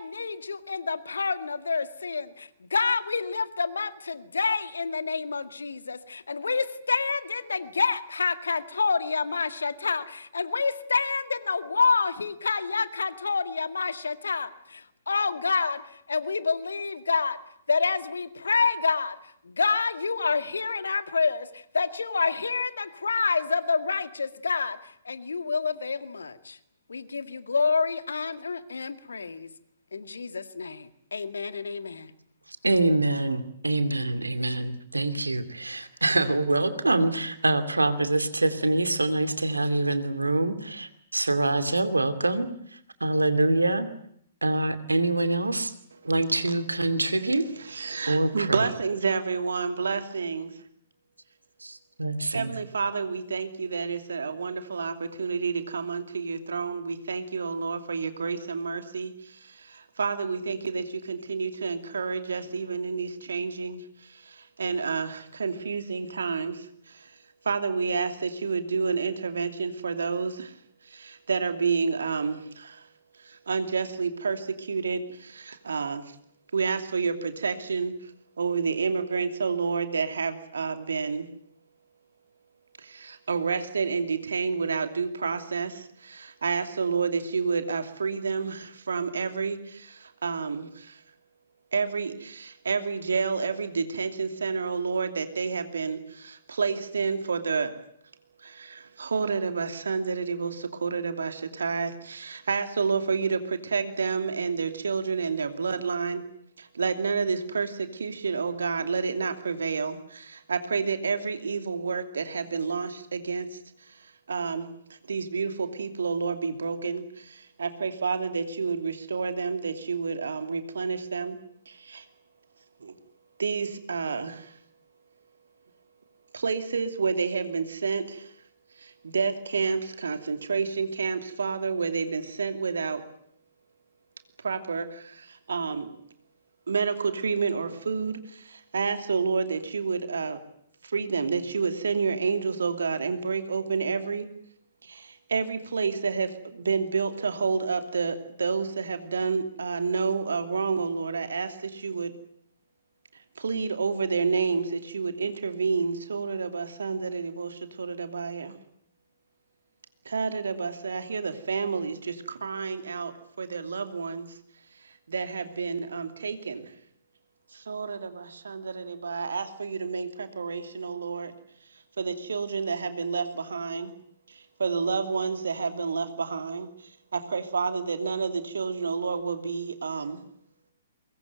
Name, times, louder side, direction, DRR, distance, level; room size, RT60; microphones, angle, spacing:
voice 1, 0.0-17.4 17.7-19.2 19.5-24.8 25.1-26.6 26.9-29.5 29.9-32.1, left 4 dB, 70° left, 11 dB, 1.9 m, -28 dB
voice 2, 32.5-43.9 44.4-45.7 46.0-47.5 48.1-48.7 51.6-52.5, right 2 dB, 80° right, 10 dB, 2.5 m, -25 dB
voice 3, 47.6-50.5 52.3-67.1 67.4-70.5 70.8-72.9 73.2-76.2 76.5-77.9 78.4-81.3 82.8-91.0 91.7-97.7 98.4-106.2 106.6-113.6 113.9-114.7 115.1-121.4 121.7-122.1 122.8-123.0 123.4-124.6 126.3-128.3 128.8-133.0 134.4-135.9 136.7-140.4 140.8-144.3 144.8-152.1 153.4-158.5 160.0-164.3 164.8-166.7 167.5-171.3 172.0-173.9 174.3-180.2, right 5 dB, 65° right, 8 dB, 2.7 m, -29 dB
23.0 x 21.5 x 9.2 m, 0.69 s
figure-of-eight pair, 125°, 0 cm